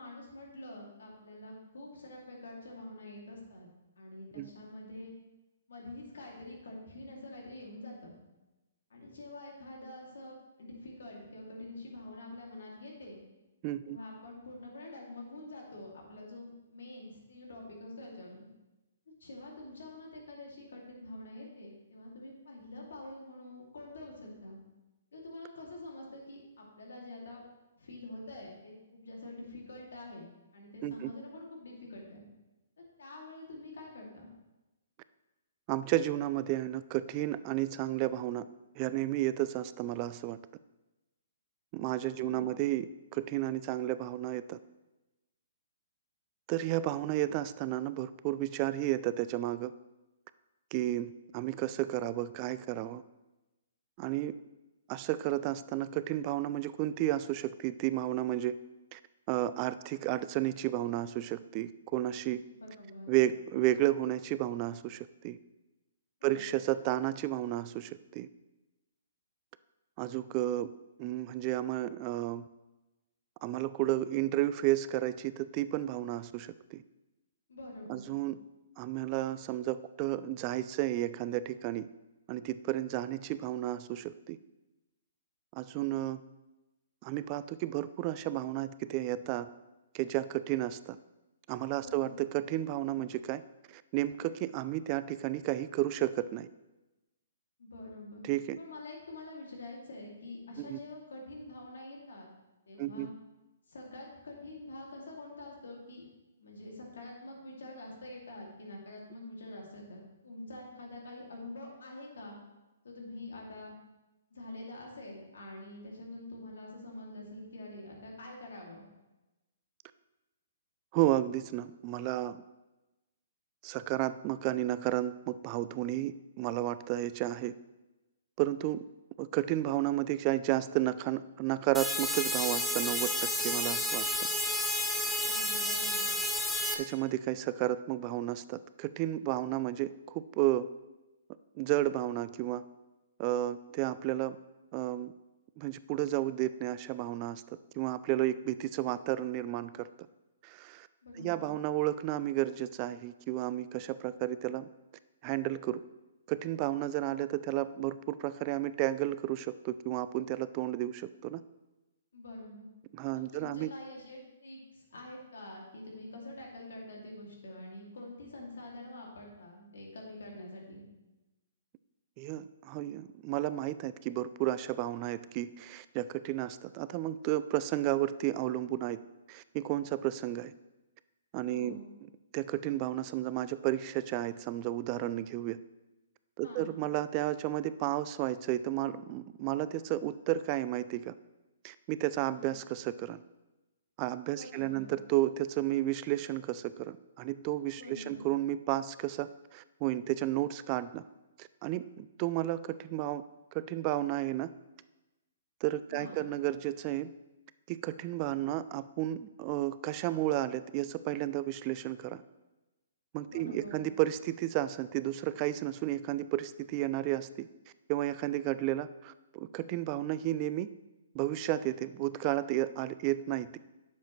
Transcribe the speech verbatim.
माणूस म्हटलं, तर आपल्याला खूप साऱ्या प्रकारच्या भावना येत असतात आणि हं, त्याच्यामध्ये मधीच काहीतरी कठीण असं काहीतरी येऊन जातं. आणि जेव्हा एखादं असं डिफिकल्ट किंवा कठीण अशी भावना आपल्या मनात येते, हं, हं. तेव्हा आपण पूर्णपणे डगमगून जातो. आपला जो मेन स्थिर टॉपिक असतो याच्यामध्ये. तर जेव्हा तुमच्या मनात एखादी अशी कठीण भावना येते, तेव्हा तुम्ही पहिलं पाऊल म्हणून कोणतं उचलता? किंवा तुम्हाला कसं समजतं, की आपल्याला जे आता फील होतंय ते खूप जास्त डिफिकल्ट आहे आणि ते हं, हं. समजणं पण खूप डिफिकल्ट आहे. तर त्यावेळी तुम्ही काय करता? आमच्या जीवनामध्ये आहे ना, कठीण आणि चांगल्या भावना ह्या नेहमी येतच असतं मला असं वाटतं. माझ्या जीवनामध्ये कठीण आणि चांगल्या भावना येतात. तर ह्या भावना येत असताना ना, भरपूर विचारही येतात त्याच्यामागं, की आम्ही कसं करावं? काय करावं? आणि असं करत असताना कठीण भावना म्हणजे कोणतीही असू शकते. ती भावना म्हणजे अ, आर्थिक अडचणीची भावना असू शकते. कोणाशी बरोबर. वेग वेगळं होण्याची भावना असू शकते. बरोबर. परीक्षेचा ताणाची भावना असू शकते. अजूक अ, म्हणजे आम्हा अ, आम्हाला कुठं इंटरव्ह्यू फेस करायची, तर ती पण भावना असू शकते. बरोबर. अजून आम्हाला समजा कुठं जायचंय एखाद्या ठिकाणी आणि तिथपर्यंत जाण्याची भावना असू शकते. अजून अ, आम्ही पाहतो की भरपूर अशा भावना आहेत की त्या येतात, की ज्या कठीण असतात. आम्हाला असं बरोबर. वाटतं कठीण भावना म्हणजे काय? नेमकं की आम्ही त्या ठिकाणी काही करू शकत नाही. बरोबर. ठीक आहे. पण मला एक तुम्हाला विचारायचं आहे, की हं, अशा हं. जेव्हा कठीण भावना येतात, हं, हं. तेव्हा सगळ्यात कठीण भाग असा कोणता असतो, की म्हणजे सकारात्मक विचार जास्त येतात, की नकारात्मक विचार जास्त येतात? तुमचा एखादा काही अनुभव आहे का? तो तुम्ही आता झालेला असेल आणि त्याच्यातून तुम्हाला असं समजलं असेल, की अरे आता काय करावं? हो, अगदीच ना. मला सकारात्मक आणि नकारात्मक भाव दोन्ही मला वाटतं याचे आहेत. परंतु कठीण भावनामध्ये काही जास्त नका नकारात्मकच भाव असतात नव्वद टक्के मला असं वाटतं. हां, बरोबर. त्याच्यामध्ये काही सकारात्मक भाव नसतात. कठीण भावना म्हणजे खूप अ, जड भावना किंवा अ, ते आपल्याला अ, म्हणजे पुढे जाऊ देत नाही अशा भावना असतात किंवा आपल्याला एक भीतीचं वातावरण निर्माण करतात. या बरोबर. भावना ओळखणं आम्ही गरजेचं आहे किंवा आम्ही कशाप्रकारे त्याला हँडल करू. कठीण भावना जर आल्या तर त्याला भरपूर प्रकारे आम्ही टॅगल करू शकतो किंवा आपण त्याला तोंड देऊ शकतो ना. बरोबर. हां, मग जर तुमचे आम्ही काही असे ट्रिक्स आहेत का, की तुम्ही कसं टॅकल करता ती गोष्ट आणि कोणती संसाधनं वापरता ते कमी करण्यासाठी? ह्य हय मला माहीत आहेत, की भरपूर अशा भावना आहेत, की ज्या कठीण असतात. आता मग तो प्रसंगावरती अवलंबून आहेत, की कोणचा प्रसंग आहे आणि हो. त्या कठीण भावना समजा माझ्या परीक्षेच्या आहेत, समजा उदाहरण घेऊया. तर तर हां. मला त्याच्यामध्ये पास व्हायचंय, तर मल मला त्याचं उत्तर काय आहे माहिती आहे का? मी त्याचा अभ्यास कसं करेन? अभ्यास बरोबर. केल्यानंतर तो त्याचं मी विश्लेषण कसं करेन? आणि तो विश्लेषण बरोबर. करून मी पास कसा होईन, त्याच्या नोट्स काढणं आणि तो मला कठीण भाव कठीण भावना आहे ना, तर काय हां. करणं गरजेचं आहे, की कठीण भावना आपण अ, कशामुळे आल्यात याचं पहिल्यांदा विश्लेषण करा. मग ती बरोबर. एखादी परिस्थितीच असेल, ती दुसरं काहीच नसून एखादी परिस्थिती येणारी असते किंवा एखादी घडलेला कठीण भावना ही नेहमी भविष्यात येते, भूतकाळात ये आल येत नाही ती.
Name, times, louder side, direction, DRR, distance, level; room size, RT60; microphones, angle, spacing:
voice 1, 0.0-3.7 4.0-5.1 5.7-8.1 8.9-13.2 13.9-18.5 19.1-24.6 25.1-27.4 27.8-32.2 33.0-34.3 42.1-42.5 62.5-63.1 66.2-66.5 77.5-78.1 91.8-92.1 97.6-98.2 98.6-102.3 102.7-103.1 103.7-106.1 106.4-112.4 112.8-113.7 114.3-118.8 135.2-136.1 151.0-151.4 162.1-162.7 163.1-170.8 181.4-181.9 186.4-186.7 192.3-192.5 194.3-194.9 197.8-198.2 205.9-206.2 213.3-213.8, left 1 dB, 80° left, -1 dB, 2.6 m, -46 dB
voice 2, 13.6-14.0 30.8-31.1 35.7-38.5 38.8-40.4 41.7-44.6 46.5-49.7 50.7-53.0 54.0-54.3 54.9-58.5 58.9-59.0 59.3-62.4 63.1-65.4 66.2-68.3 70.0-70.7 71.0-72.4 73.4-76.8 77.9-78.4 78.8-81.9 82.3-84.4 85.5-86.2 87.0-89.5 89.9-91.0 91.5-93.4 93.7-96.5 98.2-98.6 100.7-100.8 102.8-103.1 120.9-122.4 123.6-127.5 128.4-128.8 129.2-134.1 136.8-140.7 141.6-142.6 143.2-144.4 144.7-145.1 145.6-147.4 147.8-149.9 150.4-150.9 151.2-154.7 155.2-155.8 156.3-161.4 162.9-163.7 172.2-179.0 179.3-180.5 181.3-181.8 182.3-185.6 186.4-191.1 191.6-193.2 194.0-201.0 201.4-203.2 203.5-204.5 205.6-207.1 207.7-212.2 213.1-217.5 217.9-220.7 221.1-223.6, right 14 dB, 35° right, 15 dB, 0.3 m, -32 dB
sound 1, 131.7-136.7, left 1 dB, 5° left, 0.7 m, -31 dB
10.5 x 7.2 x 3.2 m, 1.0 s
hypercardioid pair, 145°, 0 cm